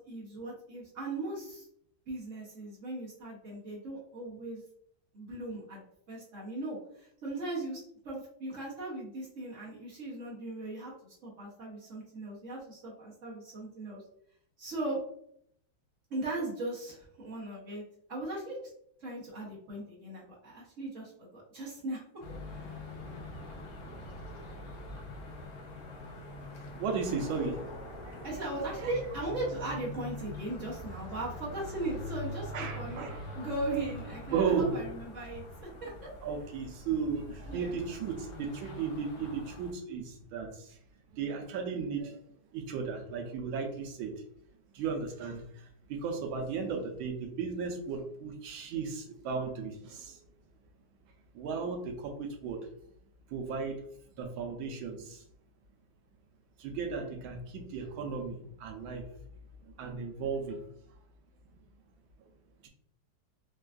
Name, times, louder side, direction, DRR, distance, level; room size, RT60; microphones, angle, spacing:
voice 1, 0.0-1.7 2.1-4.6 5.1-5.8 6.1-14.0 14.6-15.0 16.1-17.8 18.1-18.6 19.0-22.0 22.5-22.8 28.2-32.5 32.7-33.0 33.3-35.4 35.8-36.1 37.5-37.8, right 2 dB, 50° right, -6 dB, 0.9 m, -38 dB
sound 1, 22.2-39.7, left 1 dB, 70° left, 0.9 m, -44 dB
voice 2, 26.8-27.7 28.0-28.9 32.5-33.2 34.3-34.8 35.8-35.9 36.2-40.8 41.1-42.2 42.5-44.2 44.7-50.2 51.3-52.7 53.3-53.8 54.2-55.2 56.6-59.1 59.8-60.7 62.6-62.7, right 5 dB, 85° right, 3 dB, 1.4 m, -35 dB
4.4 x 2.3 x 2.4 m, 0.70 s
omnidirectional pair, 2.2 m